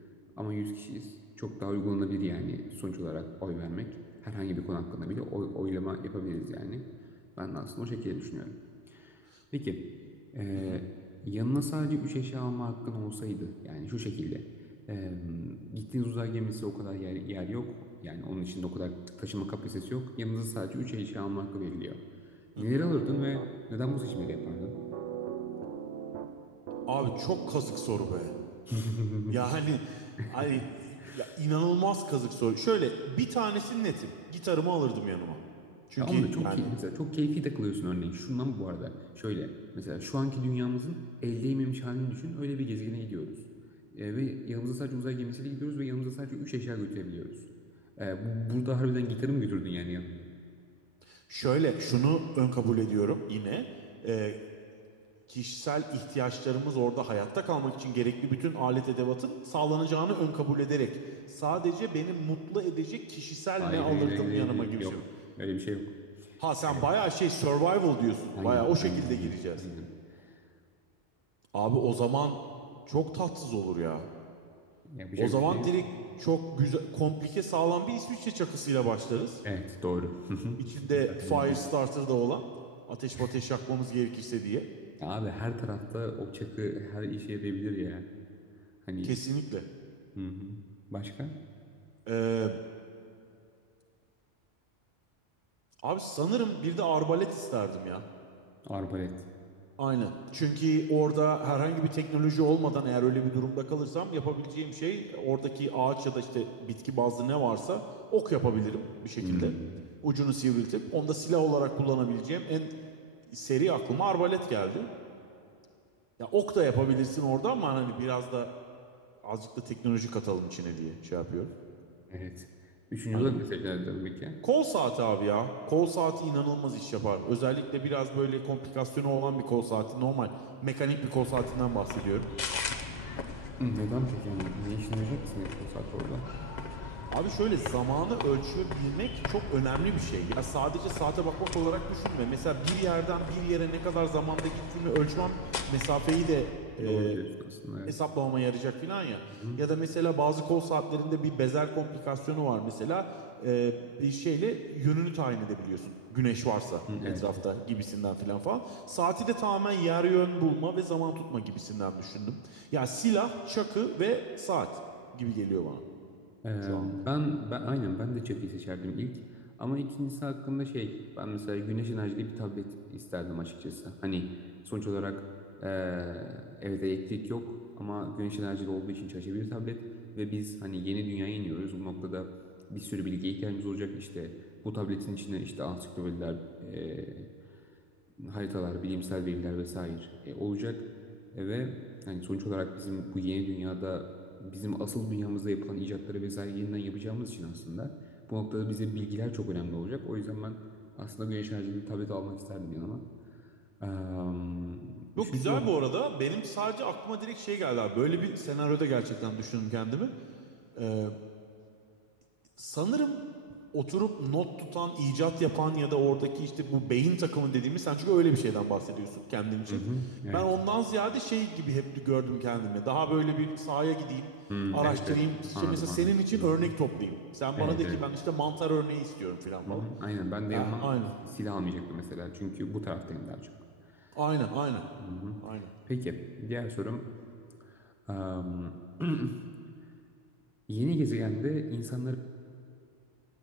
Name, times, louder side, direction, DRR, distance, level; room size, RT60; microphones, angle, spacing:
voice 1, 0.4-4.0 4.2-6.9 7.4-8.6 8.9-9.2 9.5-10.0 10.3-10.9 11.2-14.4 14.9-22.0 22.6-24.8 28.7-29.5 30.2-30.7 31.0-31.4 36.0-43.4 43.9-47.4 48.0-50.2 63.6-65.1 65.4-66.4 66.7-66.8 68.4-70.3 74.8-75.7 79.4-81.6 83.1-83.4 85.0-88.1 88.9-89.3 90.2-90.6 90.9-91.5 98.6-99.3 109.2-109.7 122.1-122.5 122.9-124.5 133.6-136.3 139.9-140.4 146.8-148.0 149.3-149.7 156.9-157.3 166.4-174.4 174.6-175.3 175.6-182.4 182.7-187.3 188.2-190.8 191.3-194.1 194.4-197.9 198.3-200.7 201.0-203.1 203.8-205.7 219.7-220.5 224.5-225.3 225.5-226.7 227.6-228.1 229.7-233.5 234.0-234.1 235.0-237.1 237.7-239.5 240.7-242.1, equal, 5° right, 6 dB, 0.4 m, -35 dB
sound 1, 22.8-28.8, right 9 dB, 85° right, 1.0 m, -39 dB
voice 2, 26.9-28.3 29.3-35.4 35.9-36.7 51.1-53.7 54.0-54.3 55.3-60.9 61.3-65.0 66.4-69.6 71.5-72.4 72.9-74.1 75.2-75.8 76.2-79.4 80.7-82.4 82.9-84.7 89.0-89.6 92.1-92.6 95.8-98.0 99.8-107.8 108.1-109.5 110.0-112.7 113.3-114.9 116.2-118.5 119.2-121.5 123.1-123.3 124.4-132.3 137.1-146.5 146.8-147.2 147.9-164.7 165.1-165.8 166.7-166.9 205.2-210.1 210.7-211.2 212.6-213.2 213.7-219.8 220.3-224.3 224.7-229.9 230.5-231.1 234.1-234.8 235.4-235.7, right 7 dB, 55° right, 9 dB, 0.6 m, -30 dB
Going down a staircase in a park in the afternoon, 131.1-146.5, left 4 dB, 40° left, 0.8 m, -38 dB
17.0 x 8.2 x 8.0 m, 2.5 s
omnidirectional pair, 1.2 m